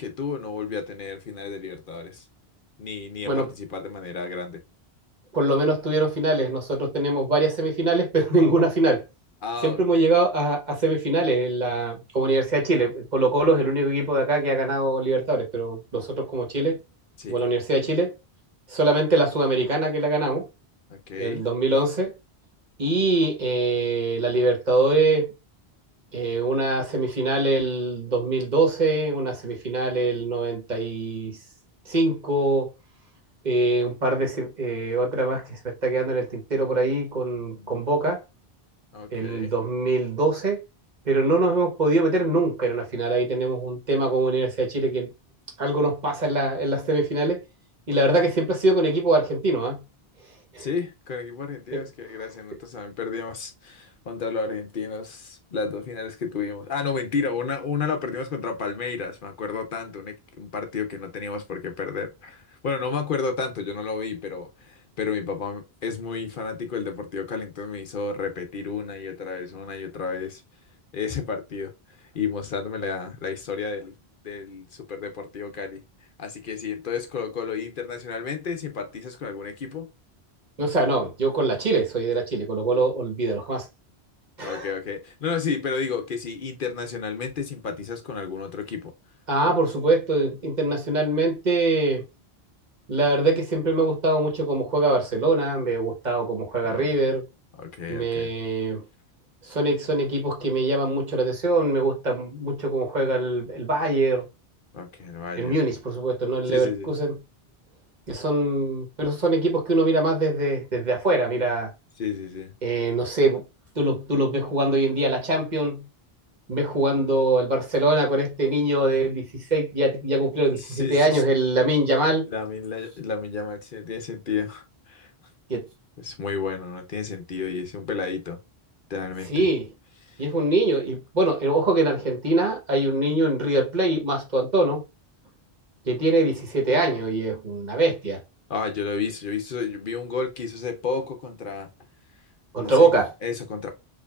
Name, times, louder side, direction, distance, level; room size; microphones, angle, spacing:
voice 1, 0.0-2.2 2.8-4.6 9.4-10.1 17.2-17.4 20.9-21.4 37.5-37.8 38.9-39.5 50.6-70.4 70.9-73.9 74.2-75.8 76.2-79.9 84.4-88.9 96.6-96.9 97.6-98.3 104.7-105.6 106.4-106.9 112.0-112.5 120.6-121.2 122.2-125.1 126.0-128.4 128.9-129.5 130.1-130.2 138.5-141.7 142.6-142.9 143.2-143.7, left 5 dB, 60° left, 0.8 m, -31 dB
voice 2, 5.3-9.0 9.6-16.8 17.3-18.1 18.7-20.5 21.2-22.1 22.8-25.3 26.1-31.4 31.9-32.7 33.4-38.2 39.1-40.6 41.1-45.1 45.6-47.4 47.9-49.8 50.5-50.7 51.7-51.8 80.6-83.7 84.4-84.7 89.3-92.0 92.9-97.2 97.9-98.8 99.4-104.2 105.4-107.2 108.1-111.7 112.6-113.4 113.7-115.8 116.5-122.2 125.5-125.6 129.3-129.7 130.2-134.8 135.8-138.2 142.5-143.1, right 2 dB, 45° right, 1.2 m, -23 dB
4.8 x 2.5 x 2.3 m
omnidirectional pair, 1.1 m